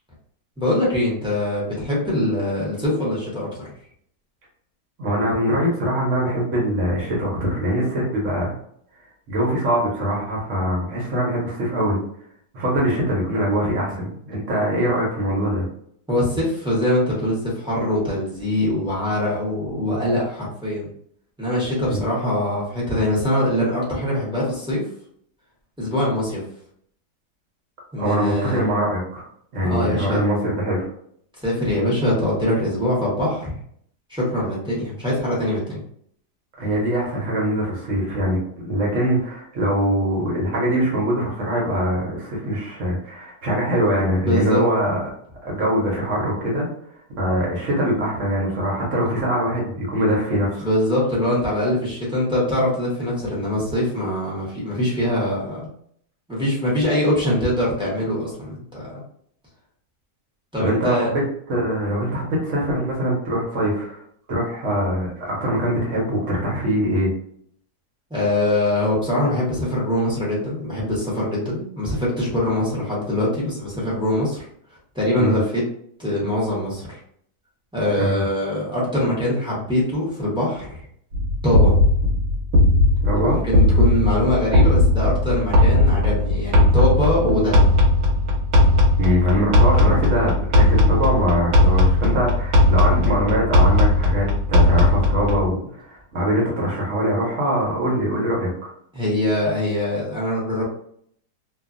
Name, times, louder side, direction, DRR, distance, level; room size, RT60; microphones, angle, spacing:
voice 1, 0.6-3.7 16.1-20.9 21.4-24.8 25.8-26.4 27.9-28.6 29.6-30.2 31.4-33.6 34.1-35.8 44.3-44.6 49.0-49.2 50.6-55.7 56.3-59.0 60.5-61.1 68.1-74.5 74.9-75.6 76.0-77.0 77.7-80.8 81.4-81.7 83.2-87.6 98.9-100.6, left 1 dB, 5° right, -7 dB, 0.7 m, -23 dB
voice 2, 5.0-8.5 9.3-12.0 12.5-15.7 21.8-22.0 28.0-29.2 29.5-30.9 36.6-45.0 45.4-46.7 47.2-50.7 60.6-61.2 61.5-64.0 64.3-67.1 75.2-75.4 78.0-78.2 83.0-83.4 89.0-98.7, equal, 55° right, -3 dB, 1.1 m, -23 dB
sound 1, 81.1-95.5, left 2 dB, 90° right, 1.2 m, -17 dB
2.7 x 2.4 x 2.5 m, 0.65 s
omnidirectional pair, 1.8 m